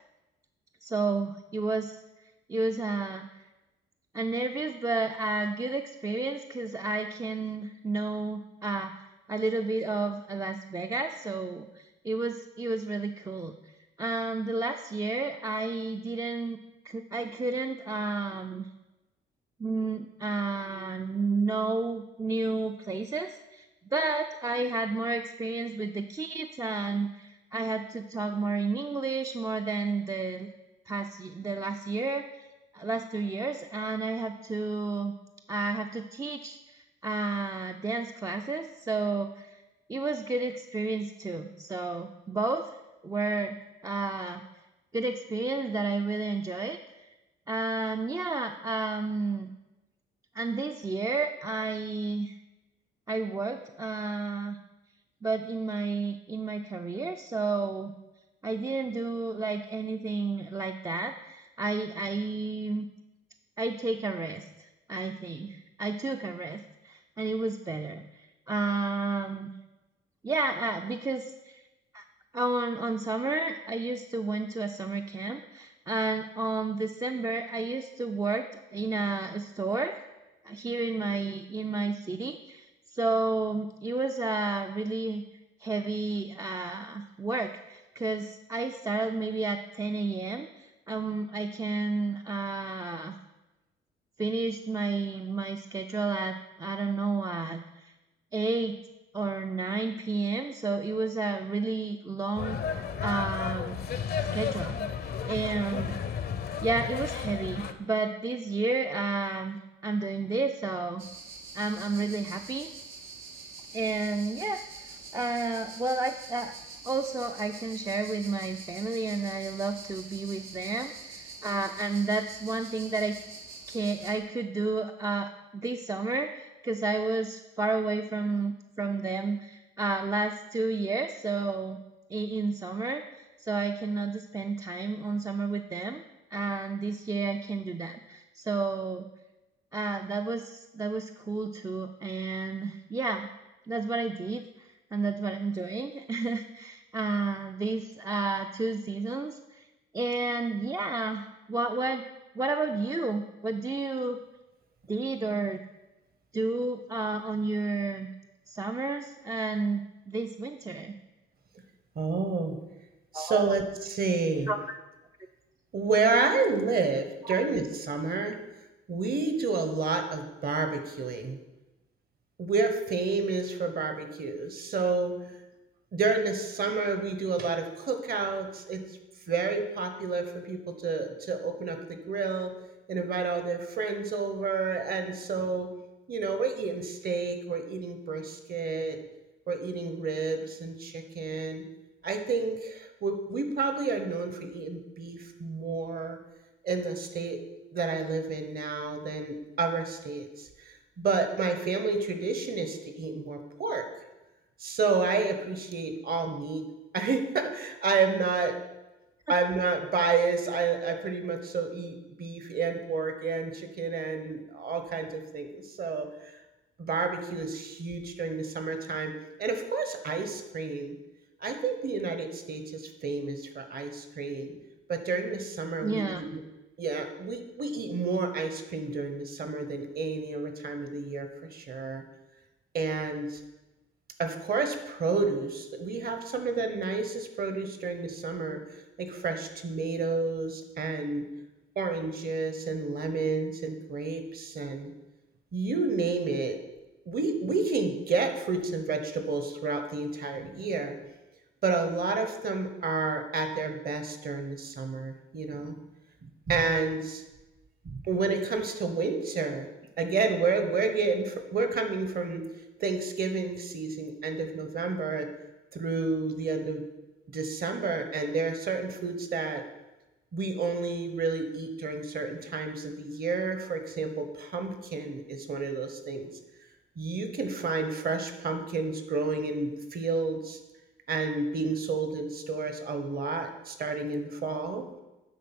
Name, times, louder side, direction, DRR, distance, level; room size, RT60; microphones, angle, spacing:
voice 1, 0.8-2.0 2.5-3.4 4.1-13.6 14.0-16.6 16.9-18.7 19.6-30.5 30.9-32.5 32.7-35.1 35.5-39.6 39.9-42.8 43.0-44.4 44.9-47.1 47.5-49.5 50.3-52.4 53.1-54.6 55.2-57.9 58.4-62.9 63.6-69.5 70.2-71.6 71.9-72.0 72.3-80.0 80.4-85.2 85.6-93.2 94.2-97.9 98.3-98.8 99.1-103.8 104.2-106.1 106.6-111.0 111.5-112.7 113.7-116.5 116.8-123.2 123.7-131.8 132.1-136.0 136.3-139.1 139.7-143.3 143.7-149.6 149.9-152.0 152.3-154.2 154.9-155.6 156.3-158.1 158.5-160.9 163.1-163.5 164.5-164.8 167.2-167.4 209.3-209.4 225.8-226.2, right 3 dB, 15° right, 5 dB, 0.4 m, -31 dB
sound 1, 102.4-107.7, left 7 dB, 50° left, 0.6 m, -33 dB
sound 2, 111.0-124.2, right 4 dB, 85° right, 1.1 m, -45 dB
voice 2, 162.0-162.5 163.1-164.5 165.7-168.4 168.9-171.4 172.4-175.2 175.9-178.8 179.3-182.5 182.9-185.7 186.1-189.0 189.5-191.6 192.0-196.2 196.6-197.4 197.7-203.9 204.6-206.6 206.9-208.5 209.3-216.3 216.8-219.1 219.4-221.0 221.4-224.5 224.9-226.4 226.8-232.0 232.7-233.4 234.2-238.6 239.0-241.2 241.8-244.9 245.5-246.5 247.1-250.9 251.6-255.8 256.5-257.2 257.8-259.7 260.0-262.5 262.8-265.3 265.7-266.8 267.3-269.6 270.3-276.3 277.0-280.6 281.1-284.8, right 4 dB, 50° right, 7 dB, 1.1 m, -30 dB
9.4 x 3.9 x 6.0 m, 1.0 s
cardioid pair, 90°, 20 cm